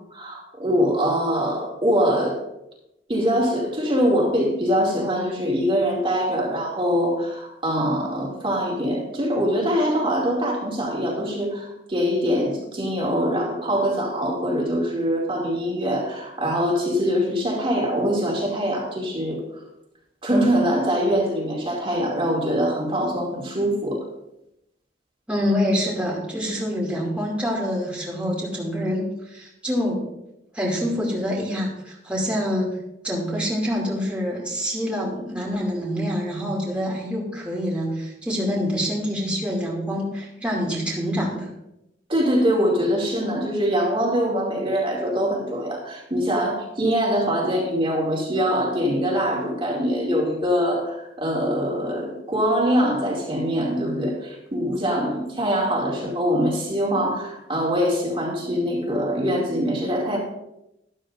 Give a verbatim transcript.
我我比较喜就是我比比较喜欢就是一个人待着，然后，呃，放一点就是我觉得大家都好像都大同小异啊，都是点一点精油，然后泡个澡，或者就是放点音乐，然后其次就是晒太阳，我会喜欢晒太阳，就是纯纯的在院子里面晒太阳，让我觉得很放松、很舒服。嗯，我也是的，就是说有阳光照着的时候，就整个人就很舒服，觉得哎呀，好像整个身上都是吸了满满的能量，然后觉得哎又可以了，就觉得你的身体是需要阳光让你去成长的。对对对，我觉得是呢，就是阳光对我们每个人来说都很重要。你想，阴暗的房间里面，我们需要点一个蜡烛，感觉有一个呃光亮在前面，对不对？你像太阳好的时候，我们希望，呃，我也喜欢去那个院子里面晒晒太阳。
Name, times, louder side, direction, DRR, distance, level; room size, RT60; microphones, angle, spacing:
voice 1, 0.1-2.4 3.1-19.4 20.2-24.0 42.1-60.2, equal, 30° right, -2 dB, 2.5 m, -23 dB
voice 2, 25.3-30.0 30.5-32.8 33.0-41.5, equal, 5° right, -4 dB, 2.5 m, -26 dB
13.0 x 12.0 x 2.6 m, 0.87 s
head